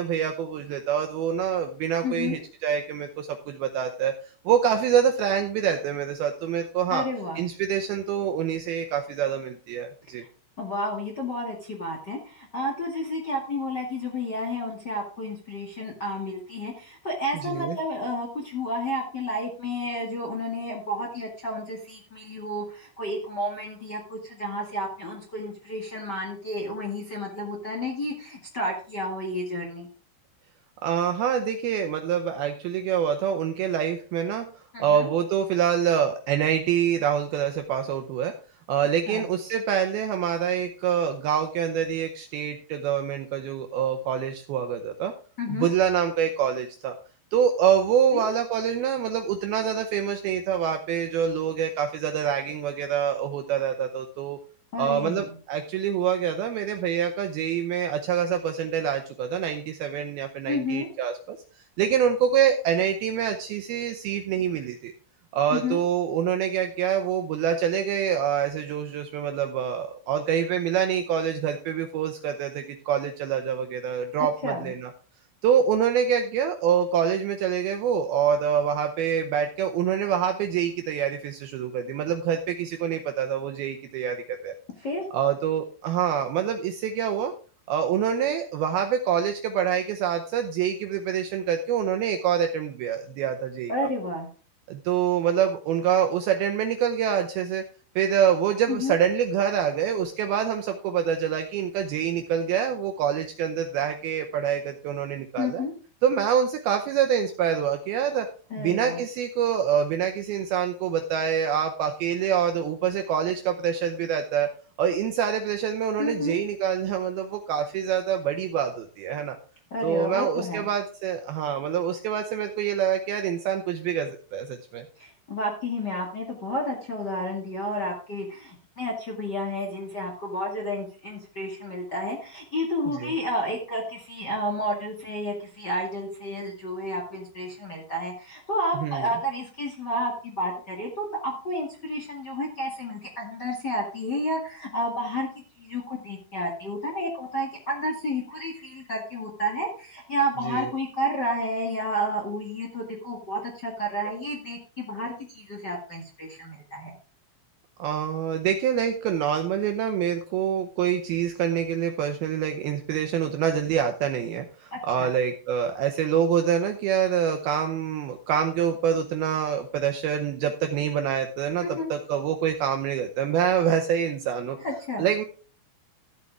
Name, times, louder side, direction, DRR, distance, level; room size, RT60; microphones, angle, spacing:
voice 1, 0.0-4.1 4.5-7.0 7.4-10.2 17.4-17.8 30.8-34.5 34.8-38.3 38.7-45.1 45.5-46.9 47.3-54.4 54.8-61.4 61.8-64.9 65.3-74.9 75.4-84.5 85.1-87.3 87.7-93.7 94.7-97.6 98.0-105.6 106.0-108.3 108.6-114.5 114.8-119.4 119.8-124.9 132.9-133.1 138.8-139.1 150.5-150.7 157.8-174.6 175.0-175.3, right 8 dB, 80° right, 6 dB, 2.3 m, -26 dB
voice 2, 2.0-2.4 6.9-7.4 10.6-29.9 34.7-35.1 39.1-39.2 45.4-45.7 48.1-48.3 54.7-55.3 60.5-60.9 65.5-65.8 74.2-74.7 84.8-85.0 93.7-94.3 98.7-99.0 105.4-105.7 108.5-109.0 116.0-116.3 119.7-120.7 125.0-156.9 164.7-165.1 171.6-171.9 174.6-175.1, left 1 dB, 35° left, 0 dB, 1.7 m, -31 dB
14.0 x 8.2 x 3.6 m, 0.39 s
omnidirectional pair, 5.2 m